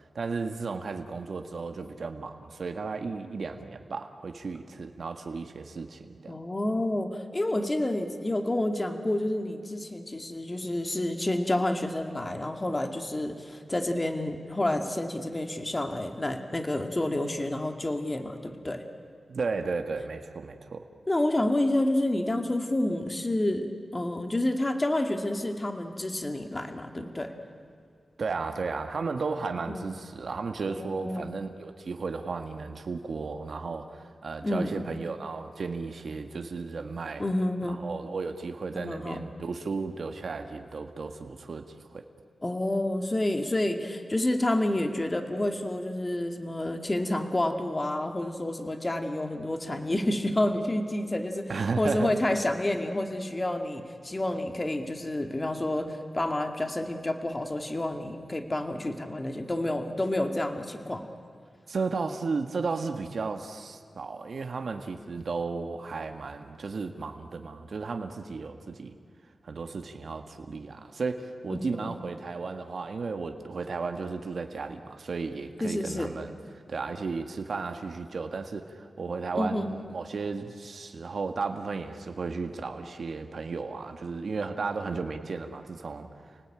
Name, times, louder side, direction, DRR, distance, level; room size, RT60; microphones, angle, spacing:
voice 1, 0.1-6.4 19.3-20.9 28.2-37.2 37.7-42.0 51.5-52.2 61.7-68.9 69.4-76.3 76.7-86.4, right 4 dB, 70° right, 6 dB, 1.7 m, -34 dB
voice 2, 6.3-18.8 21.1-27.3 29.7-29.9 30.7-31.3 34.4-34.7 37.2-37.8 38.7-39.2 42.4-51.5 51.8-61.1 71.5-71.9 75.6-76.1 79.3-79.7, left 1 dB, 25° left, 5 dB, 2.2 m, -29 dB
29.5 x 19.0 x 8.9 m, 2.3 s
wide cardioid pair, 80°, 0 cm